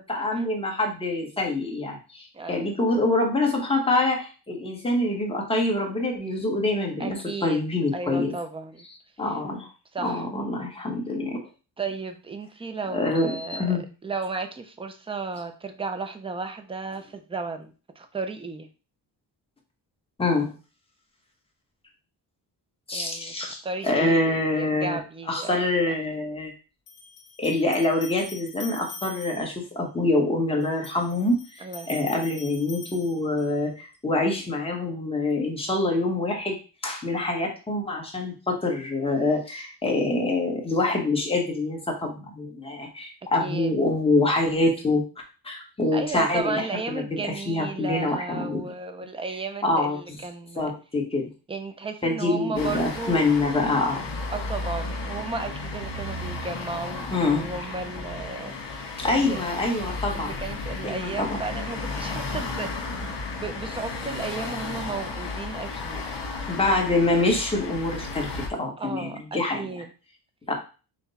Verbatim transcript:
تتعاملي مع حد سيء يعني. أيوه. يعني و وربنا سبحانه وتعالى الإنسان اللي بيبقى طيب ربنا بيرزقه دايمًا بالناس أكيد، الطيبين أيوه الكويسة. طبعًا، آه، صح. آه والله الحمد لله. طيب أنتِ لو آآ اهم. لو معاكِ فرصة ترجع لحظة واحدة في الزمن، هتختاري إيه؟ إمم. يعني تختاري إيه يرجع آآ بيه أختار أو كده؟ ال لو رجعت بالزمن أختار أشوف أبويا وأمي الله يرحمهم الله آآ قبل يرحمهم. ما يموتوا وأعيش معاهم إن شاء الله يوم واحد من حياتهم عشان خاطر آآ الواحد مش قادر ينسى طبعًا أبوه أكيد. وأمه وحياته أيوه والسعادة طبعًا اللي إحنا كنا الأيام بنبقى فيها كلنا وإحنا الجميلة و موجودين. والأيام ال آه اللي كان بالضبط كده. يعني تحسّي إن فدي هُم اللي برضه باتمنى بقى آه. آه طبعًا، وهُم أكيد اللي كانوا بيجمّعوكم إمم. وهُم ال ال أيوه، أيوه اللي طبعًا، كانت أيوه الأيام طبعًا. فعلًا ما كنتيش حاسة ب ب بصعوبة الأيام وهُم موجودين أكيد. بعد ما مشوا الأمور اختلفت آه آه تمامًا، دي حقيقة. أكيد. لأ.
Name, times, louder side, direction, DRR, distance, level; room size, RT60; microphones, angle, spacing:
voice 1, 0.1-8.3 9.2-9.7 10.0-11.4 12.9-13.8 20.2-20.5 22.9-23.6 23.8-25.0 25.3-26.5 27.4-36.6 36.8-45.0 45.4-48.7 49.6-50.0 50.6-51.3 52.0-54.1 57.1-57.6 59.0-60.4 60.8-61.4 66.5-69.7 70.5-70.6, left 2 dB, 15° left, 0 dB, 1.0 m, -25 dB
voice 2, 2.3-2.8 7.0-7.6 7.9-8.8 9.9-10.2 11.8-18.7 22.9-25.6 31.6-32.1 43.4-43.7 45.9-50.7 51.5-53.3 54.3-58.6 59.0-59.4 60.1-62.7 63.0-66.0 68.8-69.9, right 4 dB, 15° right, 7 dB, 0.4 m, -34 dB
sound 1, 26.9-29.7 30.6-33.7, left 4 dB, 50° left, 1.1 m, -44 dB
sound 2, 52.5-68.5, left 3 dB, 80° left, 1.5 m, -34 dB
5.8 x 2.2 x 4.0 m, 0.34 s
wide cardioid pair, 180°, 41 cm